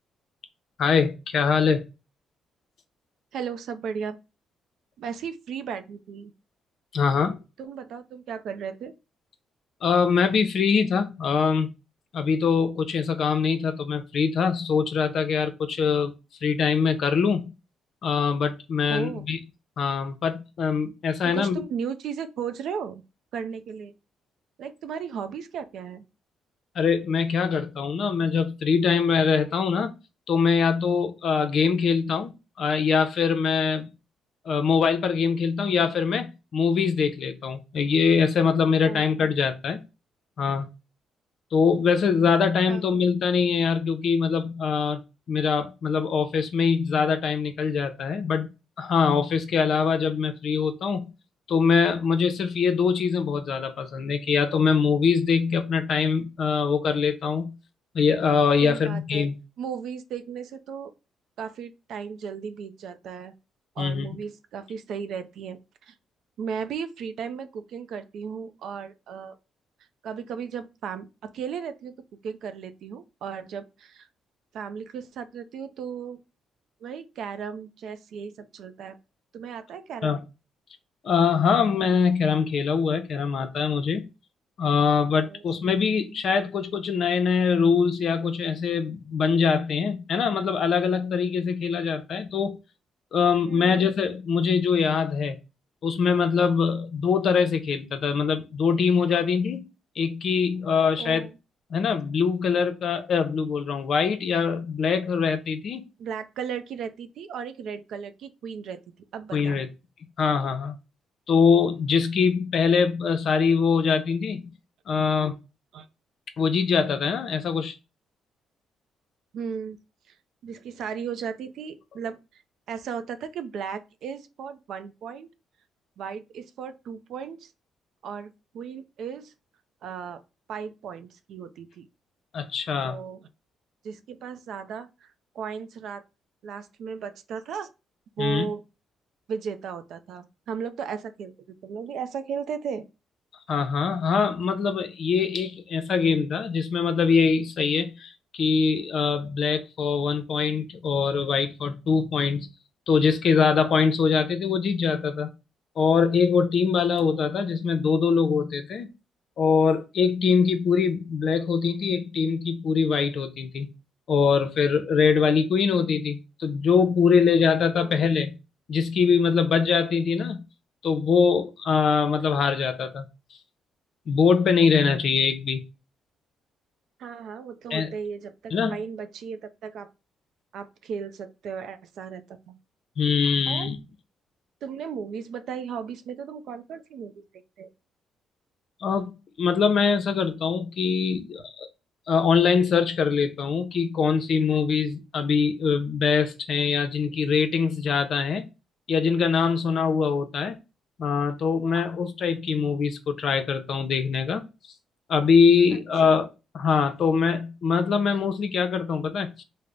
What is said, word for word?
हाय, क्या हाल है। हेलो, सब बढ़िया। वैसे ही फ्री बैठी थी। हाँ हाँ। तुम बताओ, तुम क्या कर रहे थे? अ, मैं भी फ्री ही था। अम, अभी तो कुछ ऐसा काम नहीं था तो मैं फ्री था, सोच रहा था कि यार कुछ फ्री टाइम में कर लूँ। बट मैं ओ, भी। हाँ बट ऐसा तो है ना। कुछ तुम न्यू चीजें खोज रहे हो करने के लिए? लाइक तुम्हारी हॉबीज क्या क्या है? अरे मैं क्या करता हूँ ना, मैं जब फ्री टाइम में रहता हूँ ना, तो मैं या तो गेम खेलता हूँ, अ, या फिर मैं मोबाइल पर गेम खेलता हूँ, या फिर मैं मूवीज देख लेता हूँ। ये ऐसे मतलब मेरा ओ, टाइम कट जाता है। हाँ। तो वैसे ज़्यादा टाइम अच्छा। तो मिलता नहीं है यार, क्योंकि मतलब अ, मेरा मतलब ऑफिस में ही ज़्यादा टाइम निकल जाता है। बट हाँ, ऑफिस के अलावा जब मैं फ्री होता हूँ तो मैं मुझे सिर्फ ये दो चीज़ें बहुत ज़्यादा पसंद है कि या तो मैं मूवीज़ देख के अपना टाइम वो कर लेता हूँ, या, अ, या सही फिर बात है। गेम। मूवीज देखने से तो काफी टाइम जल्दी बीत जाता है और हम्म मूवीज काफी सही रहती हैं। मैं भी फ्री टाइम में कुकिंग करती हूँ और कभी कभी जब फैम अकेले रहती हूँ तो कुकिंग कर लेती हूँ, और जब फैमिली के साथ रहती हूँ तो वही कैरम चेस यही सब चलता है। तुम्हें आता है कैरम? हम्म। अ, हाँ, मैंने कैरम खेला हुआ है, कैरम आता है मुझे। बट ओ, उसमें भी शायद कुछ कुछ नए नए रूल्स या कुछ ऐसे बन जाते हैं, है ना, मतलब अलग अलग तरीके से खेला जाता है। तो अ, मैं हम्म। जैसे मुझे जो याद है उसमें मतलब दो तरह से खेलता था, मतलब दो टीम हो जाती थी। एक की अ, ओ, शायद, है ना, ब्लू कलर का, ब्लू बोल रहा हूँ, वाइट या ब्लैक रहती थी। ब्लैक कलर की रहती थी और एक रेड कलर की क्वीन रहती थी। अब क्वीन बताओ। रहती थी, हाँ हाँ हाँ। तो जिसकी पहले अ, सारी वो हो जाती थी, आ, वो जीत जाता था ना, ऐसा कुछ। हम्म। जिसकी सारी हो जाती थी, मतलब ऐसा होता था कि black is for one point, white is for two points, और क्वीन इज फाइव पॉइंट्स की होती थी। अच्छा। तो जिसके पास ज्यादा कॉइन्स रात लास्ट में बचता था वो हम्म। विजेता होता था। हम लोग तो ऐसा खेलते थे, तुम लोग भी ऐसा खेलते थे? हाँ हाँ हाँ, मतलब ये एक ऐसा गेम था जिसमें मतलब ये सही है कि ब्लैक फॉर वन पॉइंट और वाइट फॉर टू पॉइंट्स। तो जिसके ज्यादा पॉइंट्स हो जाते थे वो जीत जाता था। और एक वो टीम वाला होता था जिसमें दो दो लोग होते थे, और एक टीम की पूरी ब्लैक होती थी, एक टीम की पूरी वाइट होती थी, और फिर रेड वाली क्वीन होती थी। तो जो पूरे ले जाता था ओ, पहले, जिसकी भी मतलब बच जाती थी ना, तो वो आ, मतलब हार जाता था। बोर्ड पे नहीं रहना चाहिए एक भी। हाँ हाँ, वो तो है होता ही है। जब तक है ना। कॉइन बची है तब तक आप आप खेल सकते हो, ऐसा रहता था। और हम्म। तुमने मूवीज बताई हॉबीज में, तो तुम कौन कौन सी मूवीज देखते हो? अब मतलब मैं ऐसा करता हूँ कि ऑनलाइन सर्च कर लेता हूँ कि कौन सी मूवीज अभी बेस्ट हैं, या जिनकी रेटिंग्स ज़्यादा हैं, या जिनका नाम सुना हुआ होता है। अ, तो मैं उस टाइप की मूवीज को ट्राई करता हूँ देखने का। अभी अच्छा। अ, हाँ, तो मैं मतलब मैं मोस्टली क्या करता हूँ पता है।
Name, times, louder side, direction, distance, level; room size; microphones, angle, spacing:
voice 1, 0.8-1.8 6.9-7.4 9.8-11.7 12.1-16.1 16.4-17.5 18.0-19.4 19.8-21.6 26.8-29.9 30.3-32.3 32.6-33.9 34.5-39.8 40.4-40.7 41.5-45.0 45.3-48.5 48.8-51.1 51.5-57.5 57.9-59.4 63.8-64.1 80.0-80.2 81.0-84.1 84.6-92.6 93.1-95.4 95.8-99.6 100.0-101.3 101.7-105.8 109.3-109.7 110.2-110.7 111.3-114.5 114.9-115.3 116.4-117.7 132.3-133.0 138.2-138.5 143.5-152.5 152.9-155.3 155.8-158.9 159.4-163.7 164.1-168.3 168.7-170.4 170.8-173.0 174.1-175.6 177.7-177.9 178.5-178.8 183.0-183.8 188.8-189.1 189.4-191.7 192.1-198.5 198.9-200.6 201.0-204.4 205.1-206.3 206.5-209.4, left 6 dB, 60° left, 0.6 m, -23 dB
voice 2, 3.3-4.2 5.0-6.3 7.6-8.9 18.9-19.3 21.2-23.0 23.3-23.9 24.6-26.0 38.9-39.1 42.7-42.8 58.6-59.3 59.6-60.9 61.4-63.3 63.8-65.9 66.4-69.4 70.0-71.9 72.2-74.1 74.5-76.2 76.8-79.0 79.3-80.1 85.2-85.4 93.5-93.9 101.0-101.4 106.0-108.8 109.1-109.6 114.9-115.2 115.7-115.9 119.3-119.8 120.1-120.2 120.4-122.4 122.7-125.3 126.0-127.5 128.0-129.3 129.8-130.2 130.5-131.9 132.8-133.2 133.8-135.1 135.3-136.0 136.4-137.7 138.2-138.6 139.3-141.3 141.6-142.8 167.8-168.1 177.0-179.9 180.5-182.6 183.5-183.7 184.6-187.2 187.6-187.7 205.7-205.8, right 7 dB, 75° right, 0.4 m, -35 dB
3.2 x 2.0 x 3.6 m
cardioid pair, 90°, 0 cm